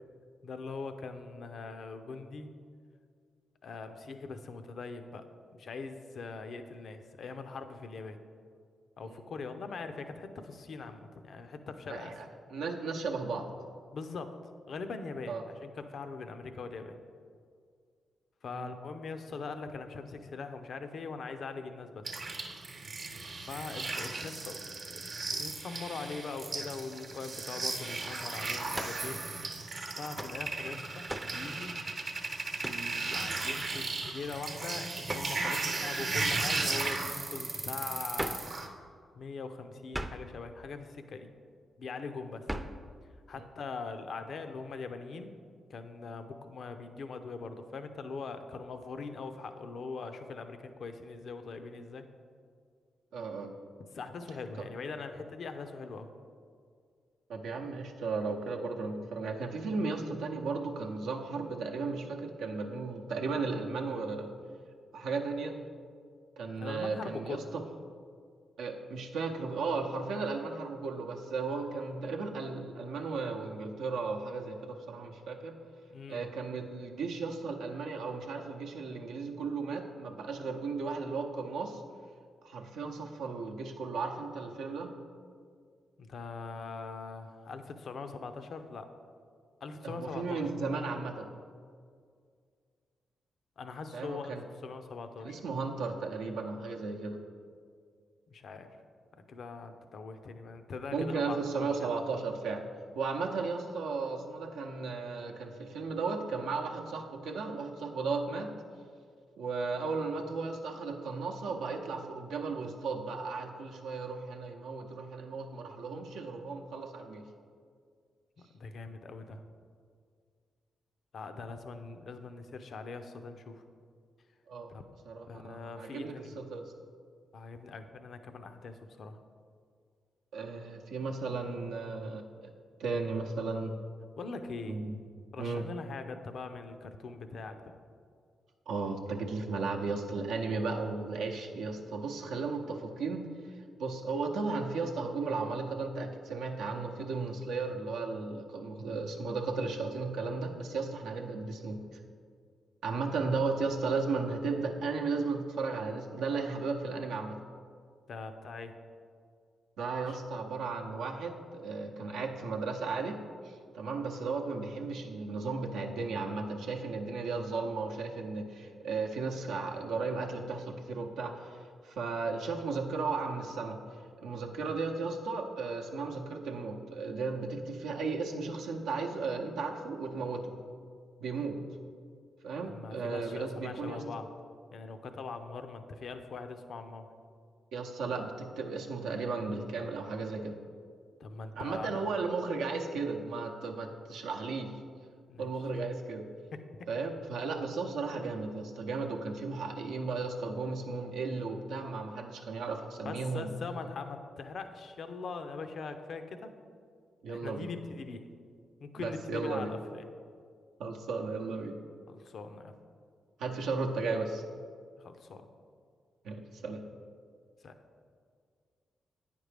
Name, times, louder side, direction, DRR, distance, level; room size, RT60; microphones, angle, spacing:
voice 1, 0.4-2.5 3.6-5.3 5.5-8.2 9.0-12.1 13.9-14.3 14.7-17.0 18.4-22.0 23.5-29.2 29.9-31.8 32.5-38.6 39.2-41.3 41.8-42.4 43.3-45.3 45.7-52.1 53.9-56.1 66.6-67.5 75.9-76.2 86.0-88.9 89.6-90.5 93.6-94.3 94.6-95.4 98.3-98.7 99.3-101.9 118.4-119.4 121.1-123.6 124.7-124.8 125.3-126.3 127.3-129.2 134.2-134.8 135.3-137.7 158.1-158.7 160.1-160.2 182.6-184.2 184.7-187.1 191.2-192.0 195.3-195.4 196.5-196.9 203.0-206.5 207.3-208.3 208.8-210.0 212.1-212.7 215.0-215.5 217.6-217.8, left 4 dB, 65° left, 8 dB, 0.5 m, -42 dB
voice 2, 11.9-13.5 15.3-15.4 18.5-18.7 43.4-43.5 53.1-53.5 54.6-54.7 57.3-64.3 64.9-65.5 66.4-67.6 68.6-75.6 76.1-81.8 82.4-84.9 89.8-91.3 93.9-94.4 95.2-97.2 100.9-102.6 102.9-108.5 109.4-117.3 124.5-124.7 125.1-126.6 130.3-132.5 132.8-133.8 134.7-135.0 135.4-135.7 138.7-152.0 152.8-157.4 159.8-173.8 174.2-180.5 181.2-181.6 182.4-184.0 187.7-190.6 191.6-194.7 195.4-196.2 196.9-203.5 207.2-207.7 209.0-209.7 210.8-211.8 213.4-214.4 216.2-216.8, right 4 dB, 80° right, 2 dB, 0.6 m, -35 dB
sound 1, 22.0-38.7, right 3 dB, 60° right, 0.9 m, -36 dB
sound 2, 28.7-29.1 30.2-30.4 31.1-31.4 32.6-32.9 35.1-35.4 38.2-38.5 39.9-40.3 42.5-42.8, right 1 dB, 10° right, 0.5 m, -38 dB
8.7 x 5.1 x 3.3 m, 2.1 s
supercardioid pair, 50°, 0 cm